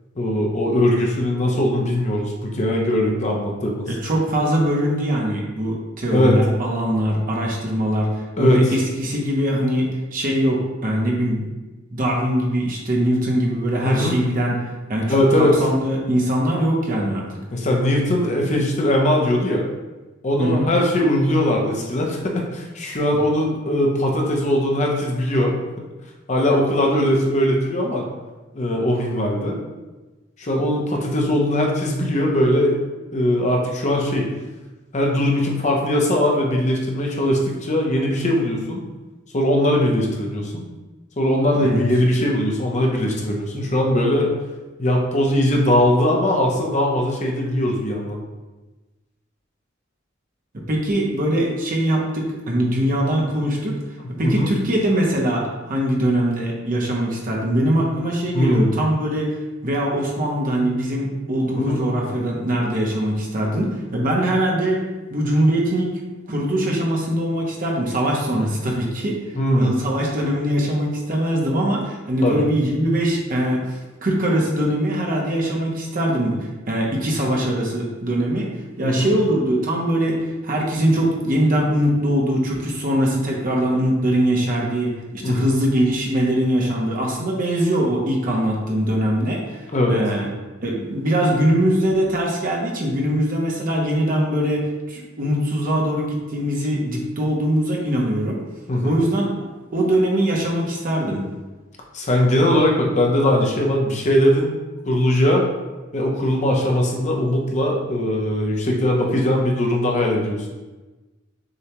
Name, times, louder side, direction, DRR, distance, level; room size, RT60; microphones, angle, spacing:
voice 1, 0.2-3.9 6.1-6.4 8.4-8.6 13.8-14.2 15.1-15.6 17.5-19.6 20.2-25.5 26.3-28.0 28.5-29.6 30.4-32.8 33.1-34.3 34.9-38.8 39.3-40.6 41.2-44.3 44.8-48.2 54.2-54.5 58.3-58.7 61.6-61.8 69.3-69.7 72.2-72.4 78.8-79.1 85.2-85.5 89.7-90.0 98.7-99.0 101.9-104.6 104.8-105.5 105.9-110.5, left 1 dB, 35° left, 0 dB, 0.7 m, -20 dB
voice 2, 3.9-11.4 11.9-14.5 14.9-17.4 20.4-20.7 41.5-41.8 50.7-53.8 54.2-59.4 59.6-64.8 65.1-65.9 66.3-69.2 69.5-76.4 76.7-78.5 78.8-89.6 89.9-90.3 90.6-98.4 98.8-99.3 99.7-101.2, right 1 dB, 45° right, -2 dB, 0.8 m, -22 dB
6.5 x 2.3 x 2.9 m, 1.2 s
head